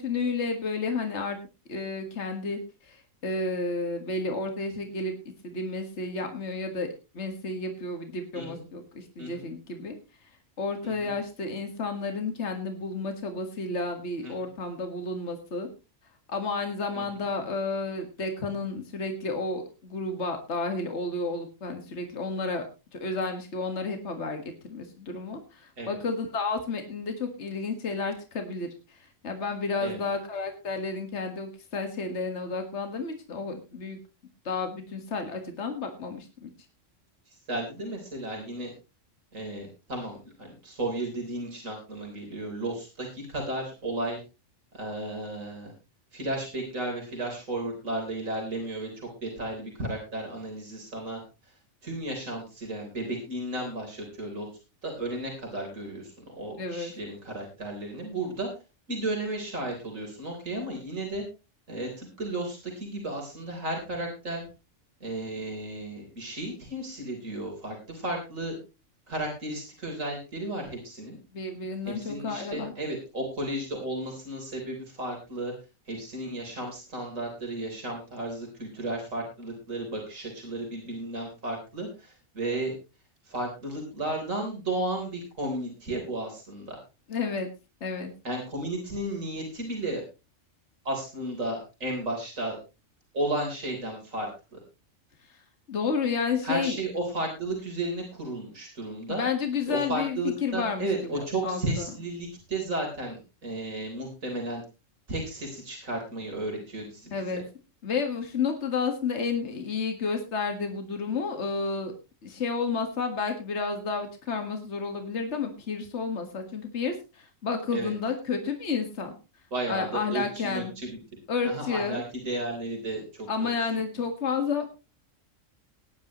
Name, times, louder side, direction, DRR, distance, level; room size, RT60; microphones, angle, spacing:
voice 1, 0.0-1.4 1.7-5.1 5.4-6.9 7.1-10.0 10.6-15.7 16.3-22.6 22.9-29.0 29.2-34.0 34.5-36.5 56.6-56.9 71.3-72.7 87.1-87.5 87.8-88.1 95.2-95.3 95.7-96.8 99.1-101.9 107.1-107.4 107.8-111.9 112.2-119.1 119.7-120.7 121.3-122.0 123.3-124.7, left 4 dB, 60° left, 5 dB, 2.0 m, -31 dB
voice 2, 10.8-11.2 14.2-14.3 16.9-17.1 25.8-26.0 29.8-30.0 37.3-38.7 39.3-44.2 44.7-45.7 46.1-51.5 51.8-54.5 54.8-58.5 58.9-61.2 61.7-64.4 65.0-68.6 69.1-71.2 71.8-75.5 75.9-82.7 83.2-86.8 88.2-90.0 90.8-92.6 93.1-94.6 96.4-99.2 99.7-104.6 105.1-107.4 117.7-117.9 119.5-121.0 121.4-123.5, right 1 dB, 80° right, 1 dB, 4.1 m, -34 dB
19.0 x 10.5 x 3.0 m, 0.29 s
omnidirectional pair, 1.3 m